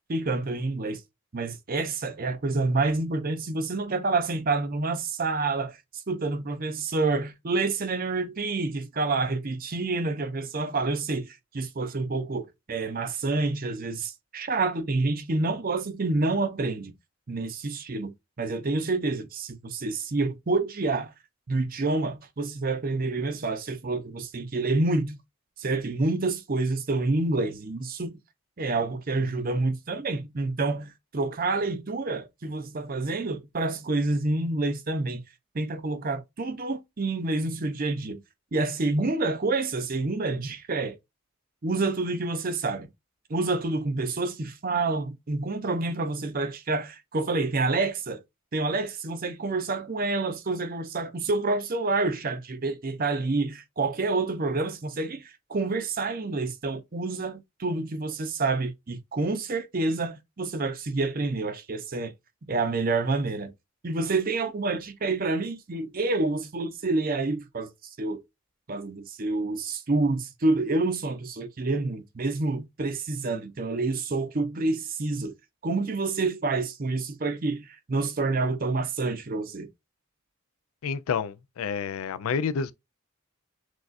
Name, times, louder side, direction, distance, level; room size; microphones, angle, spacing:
voice 1, 0.1-1.0 1.3-5.8 6.1-16.9 17.3-18.1 18.4-21.1 21.5-25.2 25.6-28.1 28.6-35.2 35.5-38.2 38.5-41.0 41.6-42.9 43.3-48.2 48.5-62.1 62.5-63.5 63.8-67.7 68.0-68.2 68.7-75.3 75.6-79.7, right 3 dB, 40° right, 0.6 m, -28 dB
voice 2, 80.8-82.7, left 6 dB, 75° left, 0.4 m, -29 dB
6.2 x 2.4 x 2.5 m
head